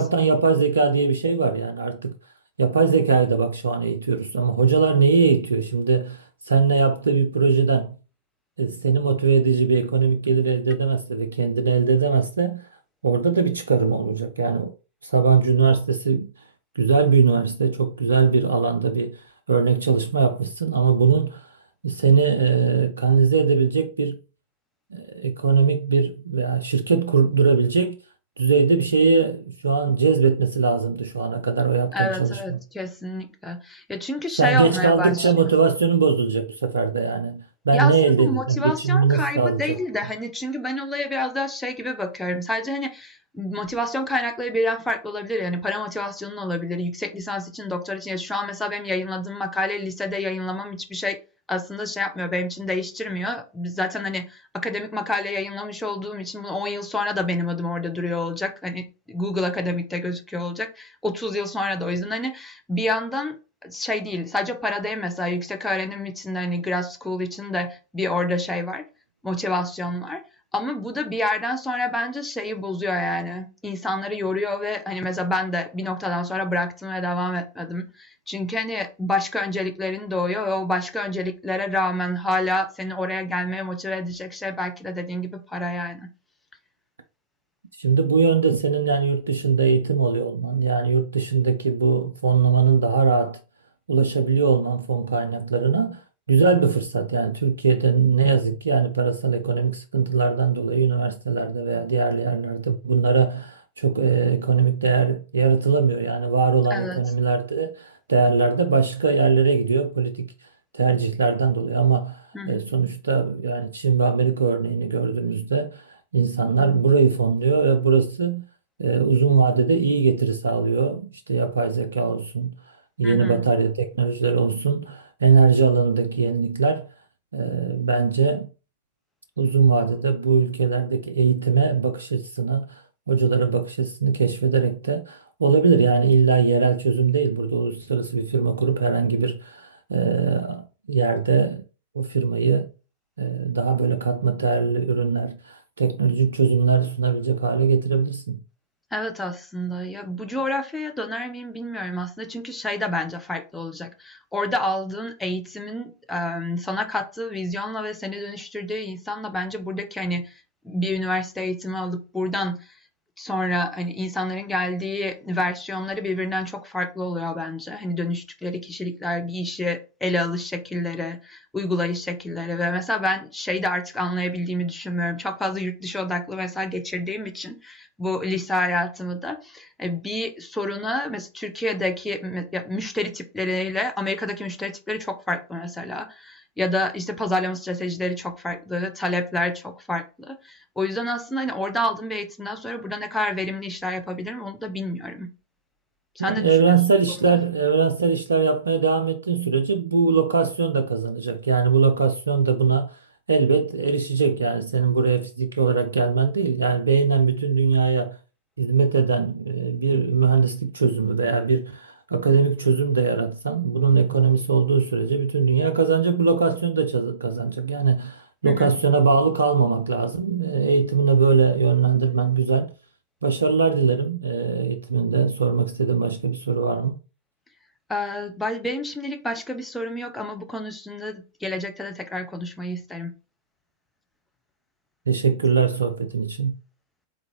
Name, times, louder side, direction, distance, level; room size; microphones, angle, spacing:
voice 1, 0.0-2.1 2.6-8.0 8.6-12.7 13.0-14.7 15.0-16.3 16.8-21.5 21.8-24.2 24.9-28.0 28.4-32.6 34.4-39.8 87.8-93.4 93.9-96.0 96.3-110.3 110.7-118.4 118.8-122.5 123.0-126.9 127.3-128.5 129.4-140.6 140.9-141.6 141.9-142.7 143.2-148.4 196.2-203.0 203.3-208.2 208.6-222.7 223.2-227.0 235.1-236.5, right 5 dB, 75° right, 0.4 m, -21 dB
voice 2, 31.9-35.5 37.7-51.2 51.5-68.8 69.2-70.2 70.5-86.1 106.7-107.0 112.3-112.6 116.6-116.8 123.0-123.4 148.9-160.4 160.6-162.8 163.2-195.3 196.2-196.8 197.1-197.4 218.4-218.7 227.9-233.1, left 1 dB, 5° left, 0.7 m, -28 dB
3.8 x 3.6 x 3.2 m
figure-of-eight pair, 90°, 0 cm